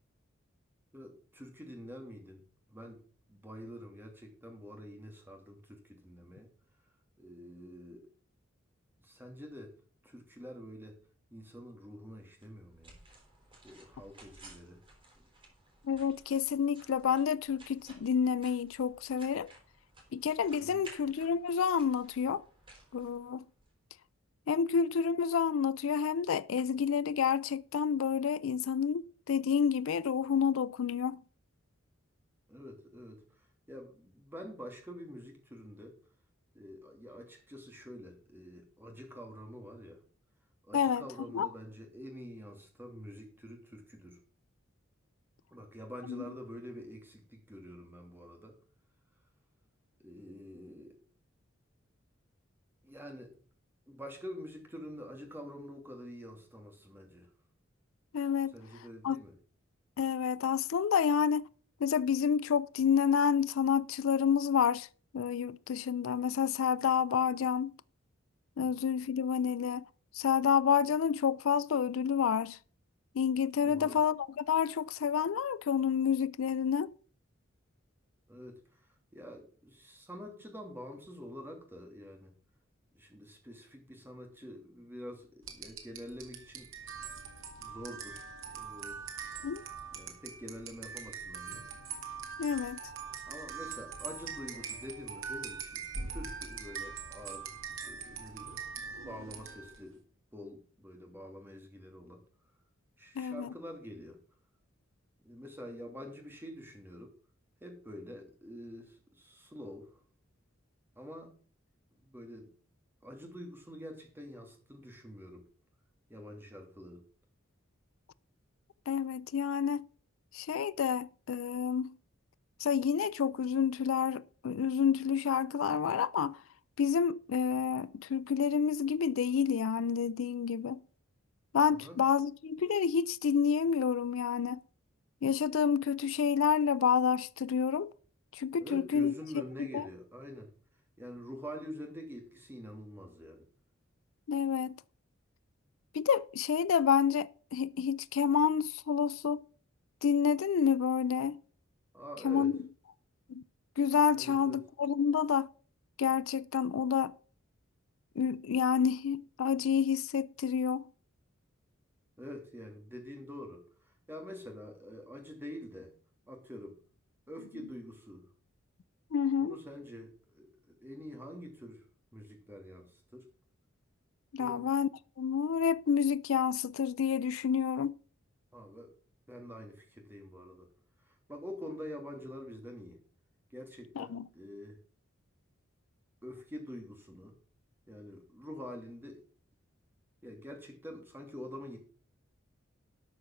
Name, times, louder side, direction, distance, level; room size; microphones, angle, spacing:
voice 1, 0.9-2.4 2.7-3.0 3.3-6.5 7.2-8.0 9.0-9.7 10.0-10.9 11.3-13.0 13.6-14.8 15.2-15.3 20.6-20.8 32.5-33.2 33.7-35.9 36.5-40.0 40.7-44.2 45.5-48.5 50.0-50.9 52.8-53.3 53.9-57.3 58.5-59.3 68.6-68.7 73.6-74.0 78.3-78.8 79.1-82.3 82.9-86.7 87.6-88.2 88.5-89.0 89.9-91.6 93.3-100.0 100.3-102.2 103.0-104.2 105.2-107.1 107.6-110.0 111.0-111.4 111.9-112.5 113.0-115.4 116.1-117.0 131.7-132.0 138.6-140.5 141.0-143.4 151.9-152.5 154.1-154.6 162.2-163.6 164.1-165.9 166.3-166.7 167.3-168.3 169.4-171.8 172.1-173.2 174.4-174.7 178.5-178.9 179.3-180.7 181.1-183.0 183.5-184.8 186.2-187.3 187.9-189.2 190.2-191.8, equal, 10° right, 2.8 m, -47 dB
sound 1, 12.4-23.7, right 2 dB, 25° right, 4.6 m, -57 dB
voice 2, 15.8-19.5 20.1-22.4 22.9-23.4 24.5-31.2 40.7-41.1 41.3-41.5 46.1-46.2 58.1-58.5 59.0-59.2 60.0-61.4 61.8-64.9 65.1-67.7 68.6-69.8 70.1-72.6 73.2-76.9 89.4-89.6 92.4-92.8 103.2-103.5 118.9-119.9 120.3-122.0 122.6-126.4 126.8-130.8 131.5-134.6 135.2-137.9 138.3-139.1 139.6-139.8 144.3-144.8 145.9-149.4 150.0-151.4 152.2-152.5 153.3-153.4 153.8-155.5 156.0-157.1 158.2-160.8 169.1-169.6 174.3-174.9 175.2-178.0 184.0-184.3, left 7 dB, 75° left, 0.4 m, -29 dB
sound 2, 85.4-99.9, right 6 dB, 80° right, 2.4 m, -43 dB
12.5 x 6.2 x 5.6 m
head